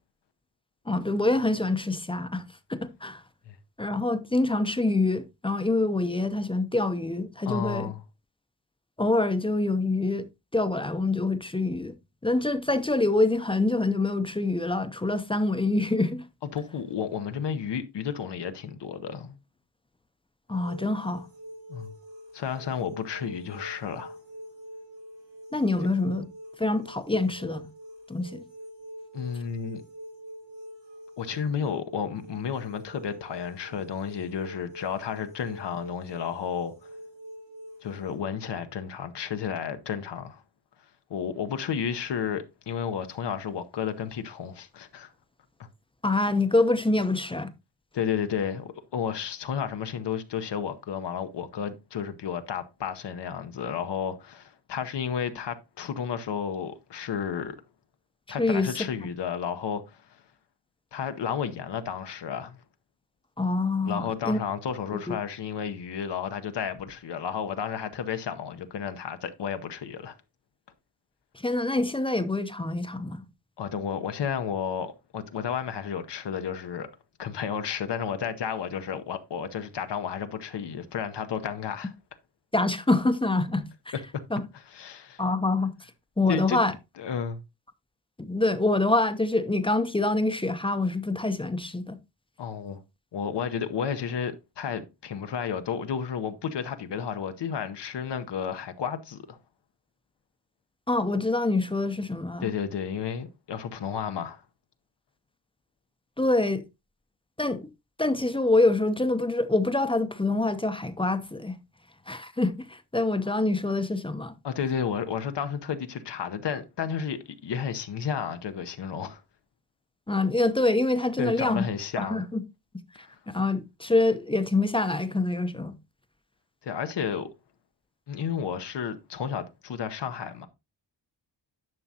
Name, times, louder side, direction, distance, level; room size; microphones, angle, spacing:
voice 1, 0.9-2.4 2.7-3.2 3.8-7.9 9.0-10.3 10.5-11.9 12.2-16.3 20.5-21.3 25.5-26.3 26.6-27.7 28.1-28.4 46.0-47.5 58.3-58.7 63.4-64.4 64.9-65.2 71.3-73.3 82.5-83.9 84.3-84.4 85.2-85.7 86.2-86.7 88.2-92.0 100.9-102.5 106.2-106.6 107.4-107.7 108.0-111.6 112.1-114.3 120.1-121.6 122.0-122.4 122.9-125.7, left 2 dB, 15° left, 0.5 m, -26 dB
voice 2, 7.5-8.0 16.5-19.4 21.7-21.9 22.3-24.2 29.1-29.8 31.2-36.7 37.8-40.4 41.1-45.1 47.9-57.6 58.3-60.2 60.9-62.6 63.8-70.1 73.6-76.9 77.2-81.9 84.1-84.2 84.7-85.2 86.3-86.6 87.0-87.4 92.4-92.8 93.1-99.4 102.4-104.4 114.4-119.2 121.2-122.2 126.6-127.3 128.1-130.5, left 7 dB, 80° left, 0.9 m, -32 dB
sound 1, 20.5-38.2, equal, 85° right, 3.7 m, -45 dB
11.0 x 6.1 x 2.8 m
wide cardioid pair, 160°, 41 cm